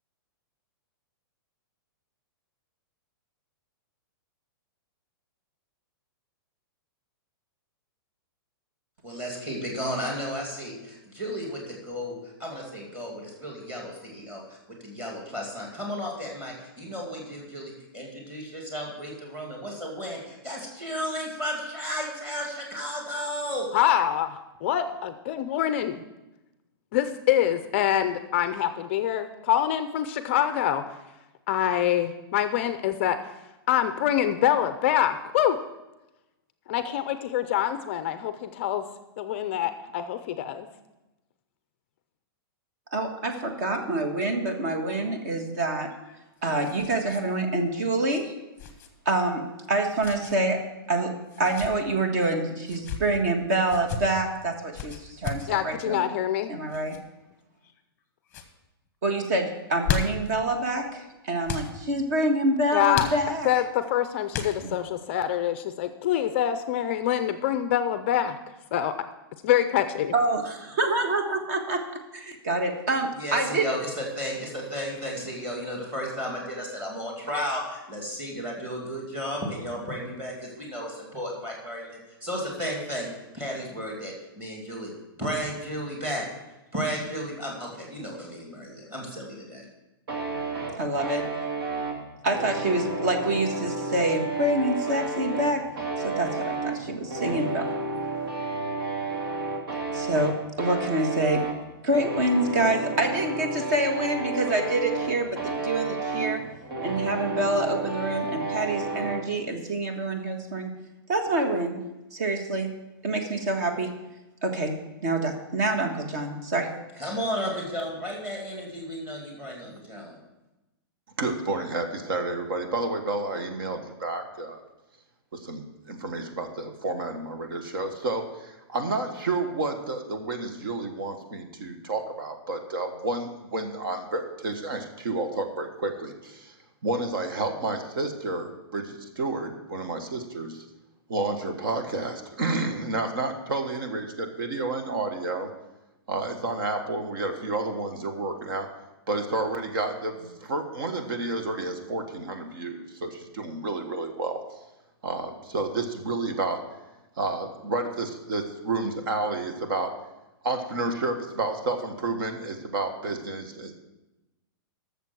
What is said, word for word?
Well, let's keep it going. I know I see Julie with the gold. I want to say gold, but it's really yellow, C E O, with the yellow plus sign. Come on off that mic. You know what we do, Julie. Introduce yourself, read the room, and what's a win? That's Julie from Chi-Town, Chicago. Ah, what a good morning this is, and I'm happy to be here calling in from Chicago. I my win is that I'm bringing Bella back. Woo! And I can't wait to hear John's win. I hope he tells the win that I hope he does. Oh, I forgot my win, but my win is that uh, you guys are having a win. And Julie, um, I just want to say, I, I know what you were doing. She's bringing Bella back. That's what she was trying to say. Yeah, right? Could you not hear me? Am I right? Well, you said, I'm bringing Bella back. And I'm like, she's bringing Bella yeah, back. That's the first time she did a social Saturday. She's like, please ask Mary Lynn to bring Bella back. So it's very catchy. Oh, got it. Um, yeah, I C E O, did. It's a thing. It's a thing, thing, C E O. You know, the first time I did, I said, I'm on trial. Let's see, did I do a good job? Can y'all bring me back? Because we know it's important, right, Mary Lynn? So it's a thing, thing. Patty's word that me and Julie, bring Julie back. Bring Julie. I'm, okay, you know what I mean, Mary Lynn. I'm silly today. I love it. I thought she was, like we used to say, bringing sexy back. So that's what I thought she was singing about. So what can I say? Great wins, guys. I didn't get to say a win because I did it here, but the, doing the cheer and having Bella open the room and Patty's energy and seeing everyone here this morning, that's my win. Seriously, it makes me so happy. Okay, now done. Now to Uncle John. Sorry. Come on, Uncle John. Bring that energy we know you bring, Uncle John. Good morning, happy Saturday, everybody. By the way, Bella, I emailed you back uh, with some information about the format of my radio show. So I'm not sure what the, the witness Julie wants me to talk about, but uh, one, when I'm, there's actually two I'll talk very quickly. One is I helped my sister, Bridget Stewart, one of my sisters, launch her podcast. Now, it's not totally integrated. It's got video and audio. Uh, it's on Apple. We got a few other ones they're working out. But it's already got, the one of the videos already has fourteen hundred views, so she's doing really, really well. Uh, so this is really about, uh, right up this, this room's alley, it's about entrepreneurship, it's about self-improvement, it's about business,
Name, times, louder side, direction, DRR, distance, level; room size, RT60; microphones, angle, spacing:
voice 1, 9.0-23.7 73.1-83.1 83.3-84.9 85.2-86.3 86.7-89.6 117.0-120.2, equal, 15° right, -1 dB, 2.4 m, -33 dB
voice 2, 23.7-26.0 26.9-30.8 31.5-33.2 33.7-35.6 36.7-38.8 39.2-40.7 55.5-56.5 62.7-63.1 63.4-68.4 68.7-68.9 69.4-70.1, left 11 dB, 30° left, 10 dB, 0.4 m, -25 dB
voice 3, 42.9-45.9 46.4-48.3 49.0-50.6 50.9-51.1 51.4-56.1 56.5-57.0 59.0-63.5 64.6-64.8 70.1-71.8 72.1-73.7 90.8-91.2 92.2-95.6 96.0-97.7 100.1-101.4 101.8-106.4 106.8-110.7 111.1-111.8 112.1-112.7 113.0-113.9 114.4-114.7 115.0-116.7, right 2 dB, 45° right, 4 dB, 1.5 m, -26 dB
sound 1, 45.9-47.2 47.5-47.6 48.6-48.9 50.0-50.4 51.3-51.7 52.6-53.0 53.7-54.0 54.7-55.5 56.7-57.0 57.6-58.0 58.3-58.5 59.6-60.3 61.4-61.7 62.9-63.6 64.3-64.8, left 6 dB, 15° left, 1.0 m, -33 dB
sound 2, 90.1-109.3, right 3 dB, 85° right, 2.8 m, -31 dB
voice 4, 121.2-124.6 125.3-136.5 136.8-140.6 141.1-145.5 146.1-148.7 149.1-154.4 155.0-156.6 157.2-159.9 160.4-163.7, right 2 dB, 65° right, 6 dB, 1.4 m, -30 dB
12.5 x 7.0 x 6.0 m, 1.0 s
hypercardioid pair, 170°, 13 cm